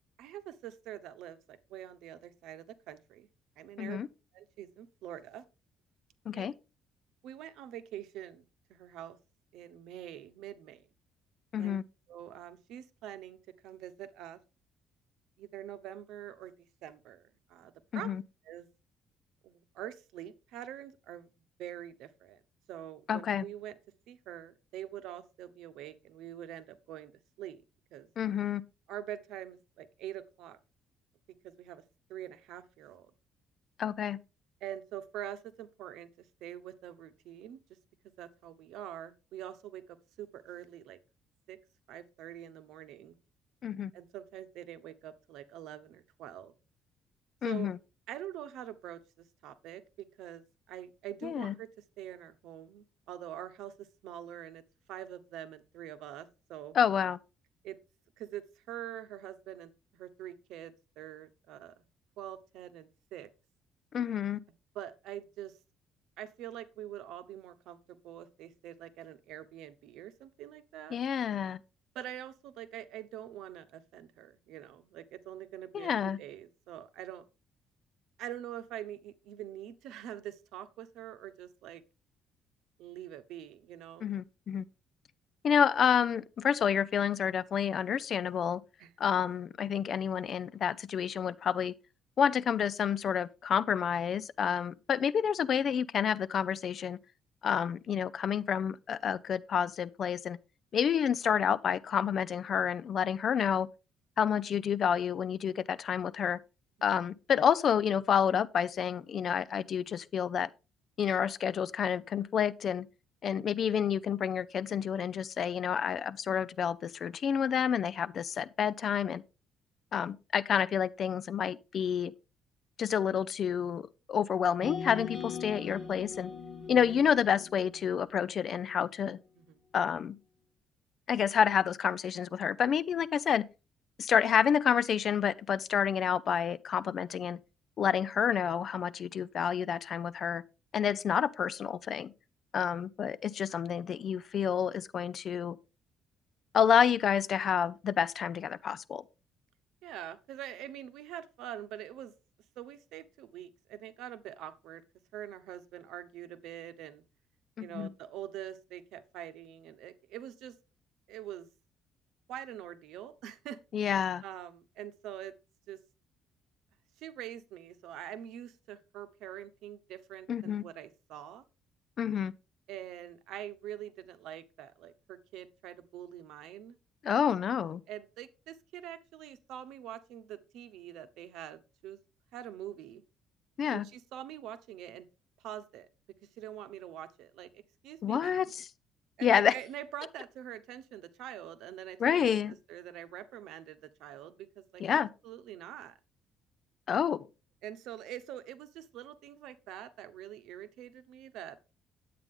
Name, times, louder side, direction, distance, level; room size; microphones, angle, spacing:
voice 1, 0.2-3.3 3.6-4.0 4.3-5.4 6.3-6.5 7.2-9.2 9.5-10.8 11.6-11.8 12.1-13.4 13.6-14.4 15.4-18.1 18.4-18.7 19.4-21.3 21.6-22.4 22.7-23.8 24.1-27.1 27.4-27.6 27.9-28.1 28.9-30.6 31.4-31.8 32.1-33.1 34.6-37.6 38.0-41.0 41.5-41.6 41.9-43.2 43.9-46.5 47.4-47.7 48.1-51.7 52.0-54.6 54.9-56.8 57.6-57.8 58.2-61.8 62.2-63.3 64.7-65.6 66.2-71.0 71.9-77.2 78.2-81.8 82.8-84.1 88.8-88.9 106.8-106.9 129.4-129.6 143.1-143.2 149.8-152.1 152.6-154.8 155.1-157.0 157.6-160.6 161.1-161.5 162.3-163.6 164.2-165.3 165.7-165.8 167.0-171.4 172.7-176.8 177.9-182.0 182.3-183.0 183.7-185.1 185.4-185.9 186.2-188.5 189.2-192.4 192.7-196.0 197.6-201.6, right 11 dB, 85° right, 1.0 m, -45 dB
voice 2, 11.5-11.8 17.9-18.2 23.1-23.5 28.2-28.6 33.8-34.2 43.6-43.9 47.4-47.8 51.2-51.5 56.7-57.2 63.9-64.4 70.9-71.6 75.7-76.2 84.0-84.7 85.4-88.6 89.0-91.7 92.2-97.0 97.4-100.4 100.7-103.7 104.2-106.4 106.8-110.5 111.0-112.9 113.2-119.2 119.9-122.1 122.8-126.3 126.7-129.2 129.7-130.2 131.1-133.4 134.0-137.4 137.8-140.4 140.7-142.1 142.5-145.6 146.5-149.0 157.6-157.9 163.7-164.2 170.3-170.7 172.0-172.3 177.0-177.8 183.6-183.9 188.0-188.7 189.2-189.5 192.0-192.5 194.8-195.1 196.9-197.2, left 8 dB, 45° left, 0.5 m, -29 dB
sound 1, 124.6-128.8, left 6 dB, 25° left, 2.5 m, -41 dB
9.7 x 8.5 x 3.7 m
cardioid pair, 135°, 0 cm